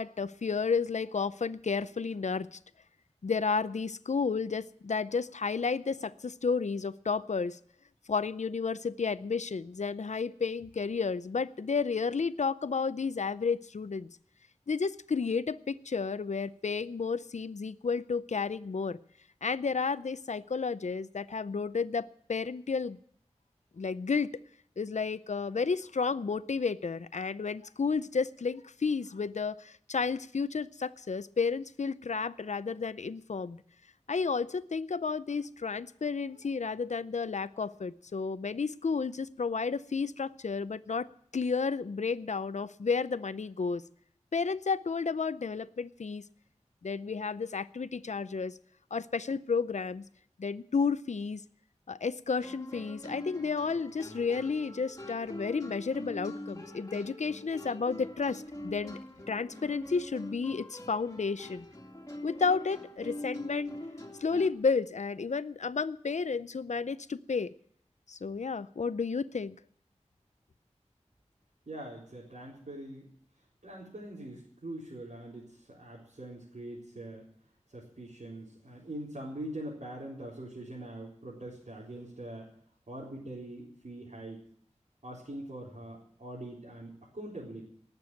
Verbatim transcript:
that uh, fear is like often carefully nurtured. There are these schools just that just highlight the success stories of toppers, foreign university admissions, and high paying careers, but they rarely talk about these average students. They just create a picture where paying more seems equal to caring more. And there are these psychologists that have noted the parental like guilt is like a very strong motivator, and when schools just link fees with the child's future success, parents feel trapped rather than informed. I also think about this transparency rather than the lack of it. So many schools just provide a fee structure but not clear breakdown of where the money goes. Parents are told about development fees, then we have this activity charges or special programs, then tour fees, uh, excursion fees. I think they all just really just are very measurable outcomes. If the education is about the trust, then transparency should be its foundation. Without it, resentment slowly builds, and even among parents who manage to pay. So yeah, what do you think? Yeah, it's a transparency. Transparency is crucial, and its absence creates uh, suspicions. And in some region, a parent association have protest against uh, arbitrary fee hike, asking for uh, audit and accountability.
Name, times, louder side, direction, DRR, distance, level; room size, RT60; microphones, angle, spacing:
voice 1, 0.0-2.6 3.2-7.6 8.1-14.1 14.7-19.0 19.4-23.0 23.8-24.3 24.8-33.6 34.1-41.1 41.3-43.8 44.3-46.2 46.8-48.6 48.9-50.0 50.4-51.4 51.9-59.0 59.3-61.7 62.2-63.7 64.2-67.5 68.1-69.6, left 5 dB, 75° left, 14 dB, 0.5 m, -32 dB
sound 1, 52.4-64.5, left 1 dB, 25° left, 2.3 m, -44 dB
voice 2, 71.7-73.1 73.6-77.3 77.7-82.5 82.9-84.5 85.0-87.7, right 1 dB, 80° right, -6 dB, 3.9 m, -43 dB
18.5 x 6.8 x 9.0 m, 0.64 s
wide cardioid pair, 55°, 12 cm